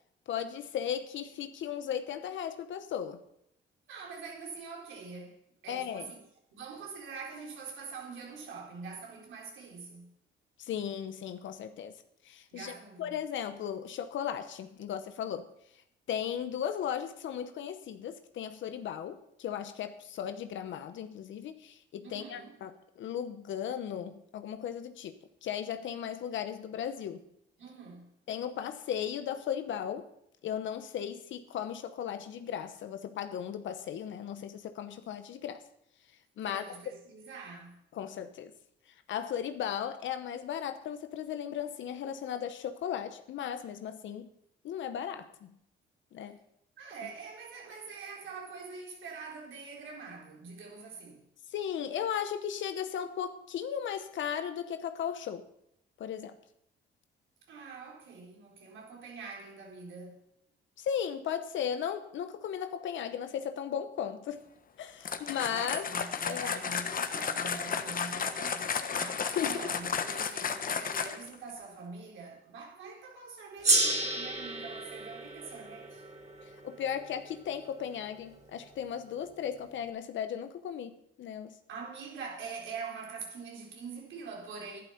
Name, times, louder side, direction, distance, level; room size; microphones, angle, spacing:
voice 1, 0.3-3.2 5.7-6.1 10.6-11.9 12.2-12.7 13.0-15.5 16.1-25.1 25.4-27.2 28.3-30.1 30.4-35.6 36.4-36.6 37.9-38.5 39.1-44.3 44.6-45.5 46.1-46.4 51.5-55.4 56.0-56.3 60.8-64.4 64.8-65.9 66.2-66.6 69.3-69.6 76.6-81.5, left 9 dB, 75° left, 1.0 m, -36 dB
voice 2, 3.9-10.1 12.5-13.2 22.0-22.5 27.6-28.1 36.4-37.8 46.8-51.2 57.5-60.3 65.5-76.0 81.7-84.8, right 5 dB, 80° right, 4.1 m, -44 dB
sound 1, 65.0-71.4, left 6 dB, 45° left, 1.2 m, -33 dB
Gong, 73.6-78.4, right 2 dB, 35° right, 3.0 m, -32 dB
11.5 x 11.5 x 5.8 m
cardioid pair, 90°, 20 cm